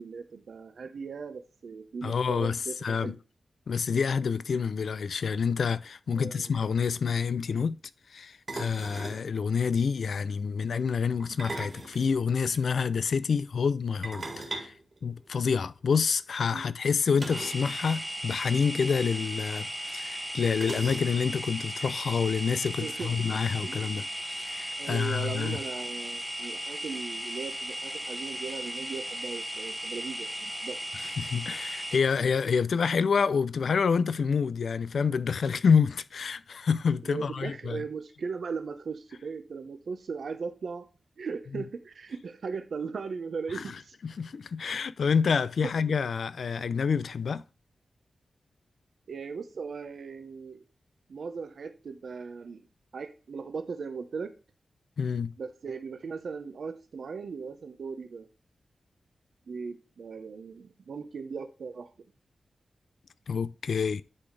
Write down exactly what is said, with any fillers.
اللي هي بتبقى هادية بس في نفس اه الوقت بس تحس. بس دي اهدى بكتير من بيلي ايليش. يعني انت ممكن اه تسمع اغنيه اسمها امتي نوت. آه الاغنيه دي يعني من اجمل الاغاني اللي ممكن تسمعها في حياتك. في اغنيه اسمها ذا سيتي هولد ماي هارت، فظيعه. بص ه- هتحس وانت بتسمعها بحنين كده لل... ل- للاماكن اللي انت كنت بتروحها وللناس اللي كنت بتقعد معاها والكلام ده. ايوه، على العموم آه انا من الحاجات اللي هي بتبقى الحاجات الحزينة دي انا بالنسبة لي بحبها، بس بتبقى لذيذة يعني بحبها. هي هي هي بتبقى حلوه، وبتبقى حلوه لو انت في المود، يعني فاهم، بتدخلك المود. هي بتبقى رهيبه بتدخل، هي يعني. المشكلة بقى لما تخش، فاهم انت لما تخش أنا عايز اطلع حاجة تطلعني ما تلاقيش. طب انت في حاجة آه، أجنبي بتحبها؟ يعني بص هو يعني معظم الحاجات بتبقى حاجات ملخبطة زي ما قلت لك. مم. بس يعني بيبقى في مثلا ارتست معين بيبقى مثلا دو ريفا، دي بتبقى يعني ممكن دي اكتر واحدة. اوكي.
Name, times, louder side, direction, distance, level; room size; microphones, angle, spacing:
voice 1, 0.0-3.2 6.1-6.5 16.5-16.7 22.7-23.1 23.6-23.9 24.8-30.8 37.0-40.9 41.2-43.9 46.6-46.7 49.1-50.6 51.1-52.6 52.9-54.3 55.4-58.3 59.5-61.9, right 5 dB, 75° right, 0.9 m, -38 dB
voice 2, 2.0-3.1 3.7-7.8 8.1-14.7 15.0-25.6 30.9-37.8 43.5-43.6 44.0-47.4 55.0-55.3 63.3-64.0, left 6 dB, 75° left, 0.4 m, -28 dB
sound 1, 6.2-6.3 6.4-6.7 8.5-9.3 11.2-12.6 14.0-15.7 17.2-17.7 17.9-18.0 18.4-18.5 19.5-19.6 20.5-21.4, right 2 dB, 40° right, 1.9 m, -39 dB
sound 2, 17.3-32.0, equal, ahead, 0.7 m, -36 dB
9.8 x 4.2 x 3.3 m
wide cardioid pair, 100°, 0 cm